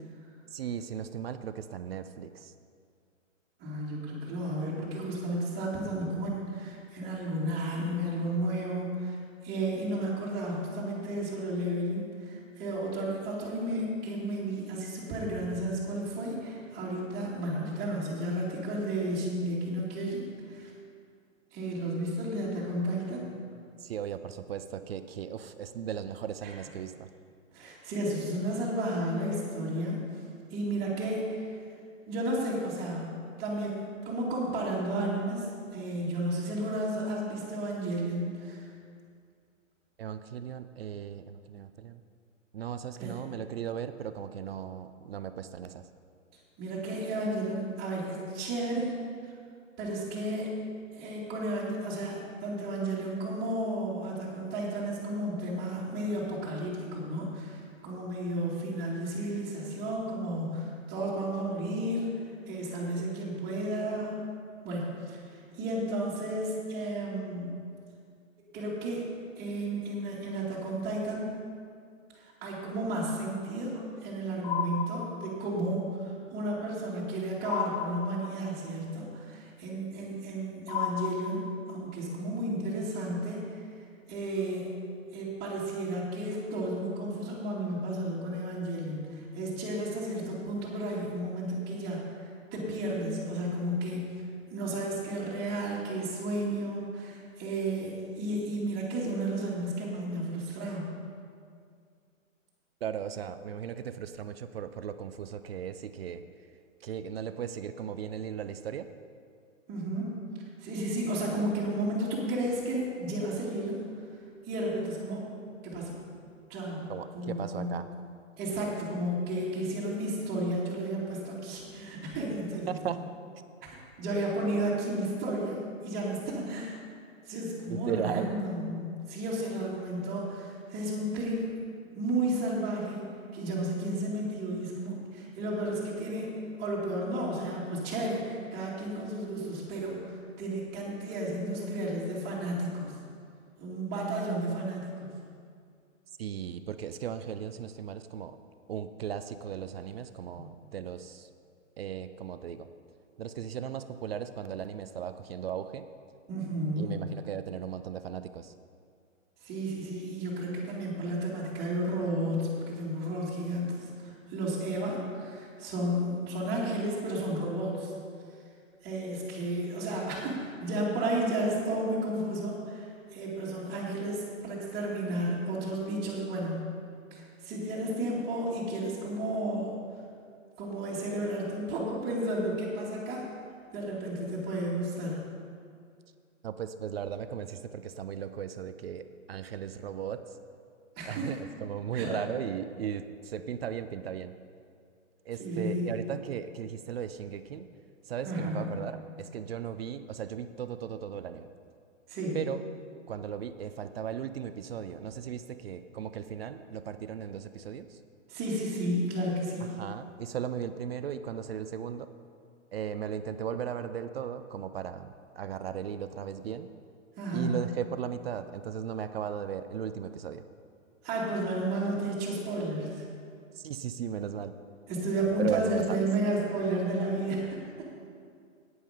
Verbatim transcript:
Sí, si no estoy mal, creo que está en Netflix. Ah, yo creo que lo voy a ver porque justamente estaba pensando como en, en algún anime, algo nuevo, eh, y no me acordaba justamente de Solo Leveling. Eh, otro, otro anime que me vi así súper grande, ¿sabes cuál fue? Ahorita, bueno, ahorita no, hace ya ratico el de Shingeki no Kyojin. Eh, ¿lo has visto el de Attack on Titan? Sí, obvio, por supuesto, que, que uf, es de los mejores animes que he visto. Sí, eso es una salvajada la historia. Y mira que yo no sé, o sea, también como comparando animes, eh, yo no sé si alguna vez has visto Evangelion. Evangelion, eh, Evangelion, Evangelion. No, sabes que no, me lo he querido ver, pero como que no, no me he puesto en esas. Mira que Evangelion, a ver, es chévere, pero es que eh, con Evangelion, o sea, tanto Evangelion como Attack on Titan es como un tema medio apocalíptico, ¿no? Como medio final de civilización, como todos vamos a morir, eh, sálvese quien pueda, bueno, y entonces em, creo que en, en, en Attack on Titan hay como más sentido en el argumento de cómo una persona quiere acabar con la humanidad, ¿cierto? En, en, en Evangelion, aunque es como muy interesante, eh, eh, pareciera que todo es muy confuso como a mí me pasó con Evangelion. Es chévere hasta cierto punto, pero hay un momento en que ya te pierdes, o sea, como que no sabes qué es real, qué es sueño, eh, y, y mira que es uno de los animes que más me ha frustrado. Claro, o sea, me imagino que te frustra mucho por, por lo confuso que es y que, que no le puedes seguir como bien el hilo a la historia. Ujú. Sí, sí, sí, o sea, como que en un momento tú crees que llevas el hilo y de repente es como, ¿qué pasó? O sea, Como, ¿qué pasó como, acá? exacto, como que, que hicieron mi historia, yo le había puesto aquí. Entonces, yo había ponido aquí mi historia y ya no está. Sí, es como Literal. random. Sí, o sea, el argumento es un trip muy salvaje que yo no sé quién se metió y es como, y lo peor es que tiene, o lo peor no, o sea, pues chévere, cada quien con sus gustos, pero tiene cantidades industriales de fanáticos, un batallón de fanáticos. Sí, porque es que Evangelion, si no estoy mal, es como un clásico de los animes, como de los, eh, como te digo, de los que se hicieron más populares cuando el anime estaba cogiendo auge, y me Ujú. imagino que debe tener un montón de fanáticos. Sí, sí, sí, y yo creo que también por la temática de los robots, porque tenemos robots gigantes. Los EVA son, son ángeles, pero son robots. Eh, es que, o sea, ya por ahí ya es todo muy confuso, eh, pero son ángeles para exterminar otros bichos. Bueno, si tienes tiempo y quieres como, como descerebrarte un poco pensando qué pasa acá, de repente te puede gustar. No, pues, pues la verdad me convenciste porque está muy loco eso de que ángeles robots es como muy raro y, y se pinta bien, pinta bien. Sí, sí, Este, y ahorita sí. que, que dijiste lo de Shingeki, ¿sabes qué me acabo de Ajá. acordar? Es que yo no vi, o sea, yo vi todo, todo, todo el anime. Sí. Pero cuando lo vi, eh, faltaba el último episodio. No sé si viste que como que el final lo partieron en dos episodios. Sí, sí, sí, claro que sí. Ajá. Y solo me vi el primero y cuando salió el segundo, eh, me lo intenté volver a ver del todo, como para agarrar el hilo otra vez bien. Y lo dejé Ajá. por la mitad, entonces no me he acabado de ver el último episodio. Ay, pues menos mal no te he hecho spoilers. Sí, sí, sí, menos mal. Estoy a Pero punto de bueno, ya hacerte el sabes. mega spoiler de la vida.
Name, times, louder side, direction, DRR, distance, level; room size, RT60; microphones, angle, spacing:
voice 1, 0.5-2.5 23.8-27.1 40.0-42.0 42.5-45.9 102.8-106.2 106.8-108.9 116.9-117.9 122.7-123.0 127.7-128.3 146.2-148.4 148.7-151.3 151.8-152.7 153.2-155.8 156.8-158.5 186.4-190.2 191.1-194.4 195.3-197.7 198.1-201.5 202.3-202.6 203.1-208.0 209.6-212.1 212.7-216.7 217.3-220.4 223.5-224.6 225.4-226.0, right 9 dB, 50° right, 11 dB, 0.6 m, -37 dB
voice 2, 3.6-9.2 9.4-20.7 21.5-23.2 26.4-26.5 27.5-30.0 30.5-31.5 32.1-38.6 43.0-43.2 46.6-48.9 49.8-50.6 51.0-62.1 62.5-64.2 64.6-65.2 65.6-67.6 68.5-71.3 72.4-83.6 84.1-84.7 85.1-92.2 92.5-94.1 94.5-100.9 109.7-110.2 110.6-113.8 114.5-115.2 115.6-116.0 116.5-116.9 117.1-117.7 118.4-122.8 123.6-126.7 127.3-131.5 131.9-133.0 133.3-136.3 136.6-142.9 143.6-145.1 150.4-150.5 156.3-156.9 159.4-167.9 168.8-172.9 173.1-176.6 177.1-179.7 180.6-183.3 183.7-185.3 191.0-191.3 191.9-192.1 195.4-196.0 198.2-198.7 202.1-202.4 208.3-209.7 217.2-217.6 221.0-223.0 224.9-227.6, right 1 dB, 25° right, -7 dB, 2.5 m, -32 dB
sound 1, 74.4-75.7 77.4-78.7 80.7-81.9, left 8 dB, 45° left, 0.6 m, -34 dB
11.0 x 9.6 x 5.1 m, 2.2 s
figure-of-eight pair, 125°, 40 cm